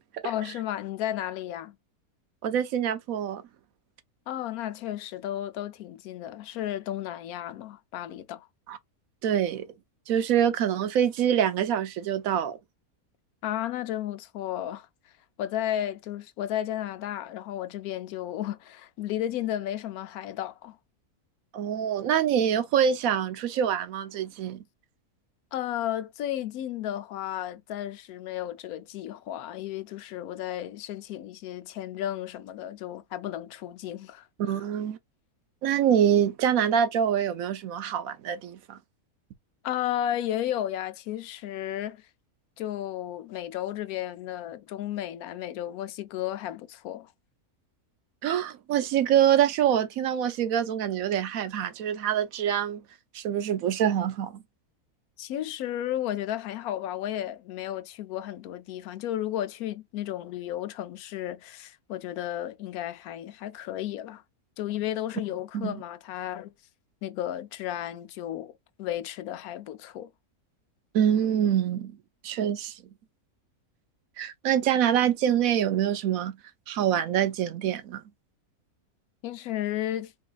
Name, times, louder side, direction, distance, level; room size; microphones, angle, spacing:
voice 1, 0.2-1.7 4.3-8.5 13.4-14.9 15.4-20.8 25.5-34.3 39.6-42.0 42.6-47.1 55.2-64.2 64.6-66.5 67.0-68.5 68.8-70.1 79.2-80.1, left 12 dB, 75° left, 1.0 m, -33 dB
voice 2, 2.4-3.4 8.7-8.8 9.2-9.7 10.1-12.6 21.5-24.6 34.4-35.0 35.6-38.8 48.2-52.8 53.1-54.3 65.5-65.7 70.9-72.0 72.2-72.8 74.2-76.3 76.7-78.0, right 9 dB, 70° right, 1.0 m, -25 dB
5.4 x 2.7 x 2.4 m
omnidirectional pair, 1.6 m